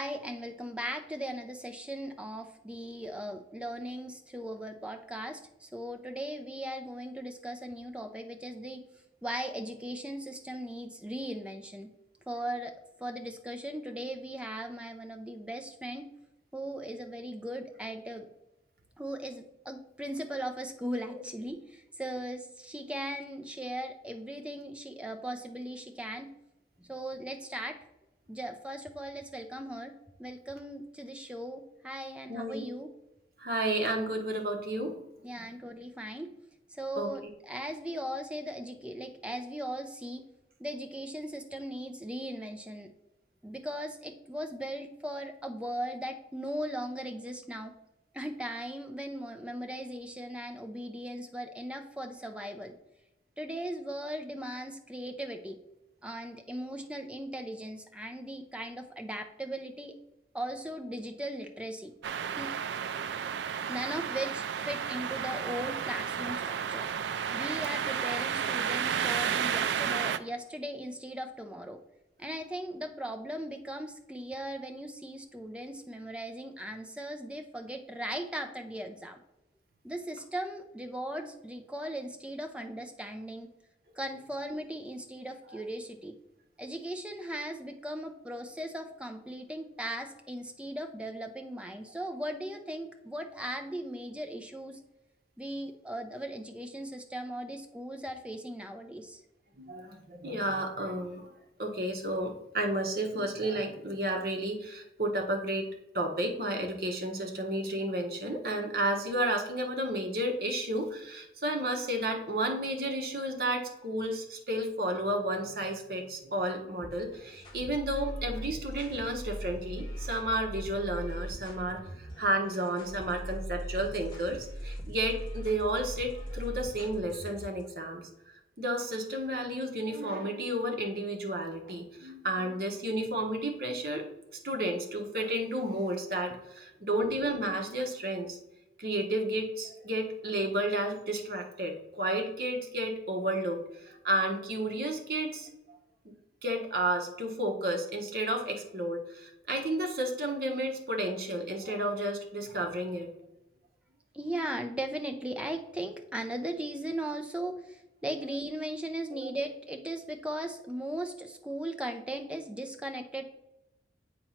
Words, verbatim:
Hi, and welcome back to the another session of the uh, learnings through our podcast. So today we are going to discuss a new topic, which is the why education system needs reinvention. For for the discussion today, we have my one of the best friend who is a very good at uh, who is a principal of a school actually. So she can share everything she uh, possibly she can. So let's start. Ja- First of all, let's welcome her. Welcome to the show. Hi, and how are Hi. you? Hi, I'm good. What about you? Yeah, I'm totally fine. So, Okay. as we all say, the educate like as we all see, the education system needs reinvention because it was built for a world that no longer exists now. A time when mo- memorization and obedience were enough for the survival. Today's world demands creativity and emotional intelligence and the kind of adaptability, also digital literacy, none of which fit into the old classroom structure. We are preparing students for the yesterday, yesterday instead of tomorrow. And I think the problem becomes clear when you see students memorizing answers they forget right after the exam. The system rewards recall instead of understanding, conformity instead of curiosity. Education has become a process of completing tasks instead of developing minds. So, what do you think? What are the major issues we, uh, our education system or the schools are facing nowadays? Yeah, um, okay, so I must say, firstly, like we have really put up a great topic why education system needs reinvention. And as you are asking about a major issue, so I must say that one major issue is that schools still follow a one size fits all model, even though every student learns differently. Some are visual learners, some are hands on, some are conceptual thinkers, yet they all sit through the same lessons and exams. The system values uniformity over individuality, and this uniformity pressure students to fit into molds that don't even match their strengths. Creative kids get labeled as distracted, quiet kids get overlooked, and curious kids get asked to focus instead of explore. I think the system limits potential instead of just discovering it. Yeah, definitely. I think another reason also like reinvention is needed. It is because most school content is disconnected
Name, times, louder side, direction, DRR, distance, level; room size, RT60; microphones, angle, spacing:
voice 1, 0.0-8.9 9.2-11.9 12.3-16.1 16.5-18.3 19.0-26.3 26.8-27.8 28.3-32.9 35.2-36.3 36.7-40.2 40.6-42.9 43.4-47.7 48.1-52.7 53.4-55.6 56.0-59.9 60.3-61.9 62.4-62.5 63.7-66.9 67.3-71.8 72.2-79.2 79.8-83.5 84.0-86.1 86.6-94.8 95.4-99.2 137.0-137.2 154.1-163.2, right 1 dB, 5° right, 5 dB, 0.6 m, -38 dB
voice 2, 32.3-32.6 33.4-35.0 36.9-37.1 99.6-101.3 101.6-105.7 105.9-128.0 128.6-134.0 134.4-138.4 138.8-145.5 146.0-146.1 146.4-153.1 159.1-159.3, right 1 dB, 55° right, 3 dB, 1.1 m, -32 dB
sound 1, 62.0-70.2, right 7 dB, 80° right, 0.4 m, -32 dB
sound 2, 116.8-127.6, equal, 25° left, 1.6 m, -40 dB
7.7 x 3.0 x 5.7 m, 0.91 s
head